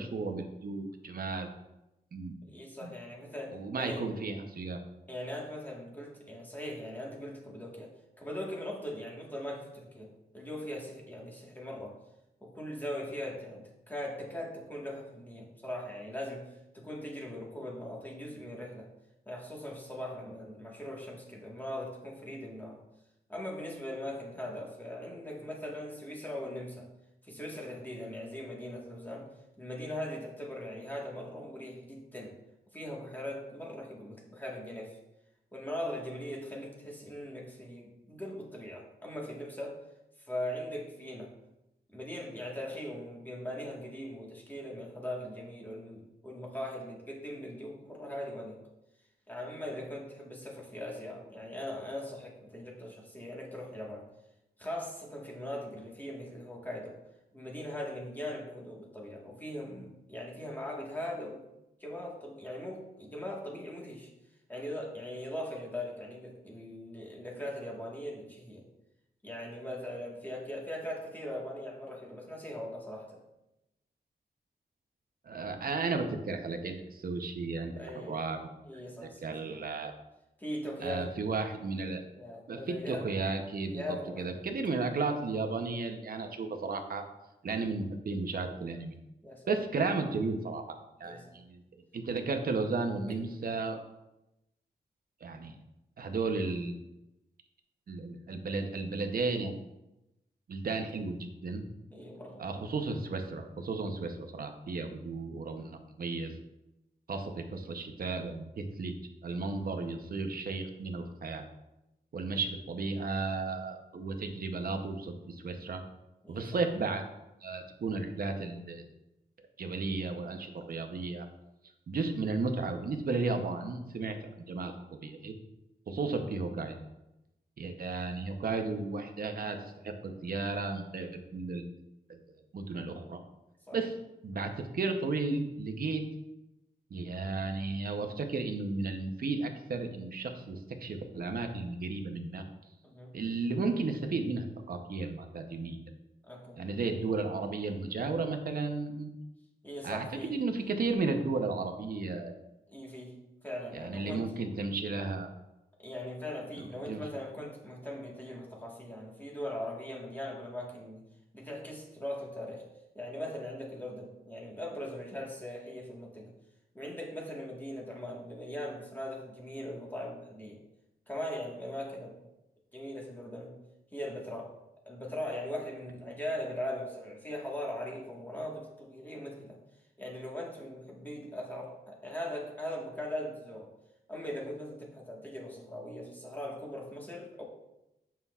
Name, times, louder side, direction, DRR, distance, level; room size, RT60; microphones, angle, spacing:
voice 1, 0.0-1.5 2.1-2.3 2.8-2.9 3.5-4.8 75.3-78.5 79.0-79.9 80.8-82.0 82.5-87.0 87.4-88.9 89.5-91.6 91.9-93.8 95.2-95.5 96.0-96.8 97.9-99.6 100.5-101.6 102.4-106.3 107.1-108.9 109.2-111.4 112.1-115.8 116.3-117.0 117.4-118.9 119.6-121.3 121.9-124.7 125.0-125.3 125.9-126.7 127.6-131.7 132.1-132.2 132.5-133.2 133.7-133.9 134.2-136.0 136.9-142.4 143.1-145.8 146.6-149.2 149.8-152.3 153.7-155.3 156.9-157.0, right 3 dB, 60° right, 6 dB, 0.8 m, -34 dB
voice 2, 2.5-4.1 5.1-12.0 12.4-18.9 19.3-22.8 23.3-26.9 27.2-29.3 29.6-32.3 32.7-35.0 35.5-39.8 40.2-41.3 41.9-48.6 49.3-54.1 54.6-57.0 57.3-61.4 61.8-64.1 64.5-68.6 69.2-73.2 77.8-78.3 78.6-79.6 80.4-81.2 82.1-83.1 83.6-84.4 89.2-89.4 89.7-89.8 91.0-91.3 93.1-93.4 101.9-102.6 116.2-116.5 126.0-126.1 133.7-133.8 142.9-143.1 146.2-146.6 149.6-150.4 152.7-154.3 155.8-161.0 161.3-162.7 162.9-166.3 166.7-170.6 171.1-172.2 172.7-173.6 173.9-174.5 174.8-179.6 180.0-183.7 184.1-187.4, left 1 dB, 10° left, -2 dB, 1.5 m, -40 dB
7.5 x 5.6 x 2.4 m, 0.92 s
wide cardioid pair, 95°, 17 cm